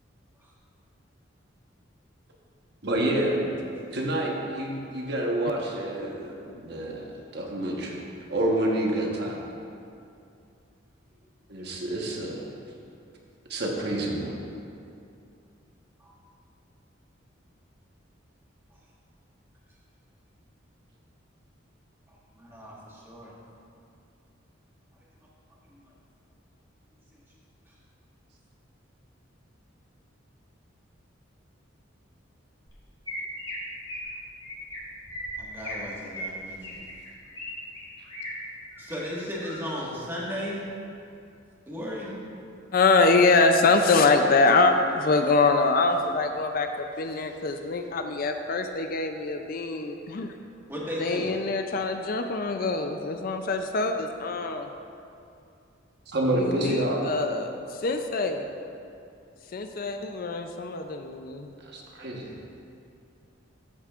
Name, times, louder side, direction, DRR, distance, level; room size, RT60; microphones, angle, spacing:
voice 1, 2.8-3.6 3.9-8.0 8.3-9.4 11.5-12.5 13.5-14.4 56.1-57.1 61.6-62.3, right 1 dB, 55° right, -1 dB, 1.2 m, -28 dB
voice 2, 22.1-23.3 25.7-25.8 35.4-36.8 38.8-40.6 41.7-42.1 50.7-51.3, equal, 10° right, -5 dB, 1.6 m, -35 dB
Chirp tweet, 32.7-32.8 33.1-33.5 33.9-34.1 34.4-34.8 35.1-35.8 36.1-37.5 37.7-38.3 38.7-39.0 39.4-39.8, left 1 dB, 25° left, 2.2 m, -37 dB
voice 3, 42.7-50.4 51.0-54.7 56.4-58.5 59.5-61.5, left 3 dB, 45° left, 6 dB, 0.4 m, -24 dB
13.0 x 8.5 x 2.4 m, 2.5 s
head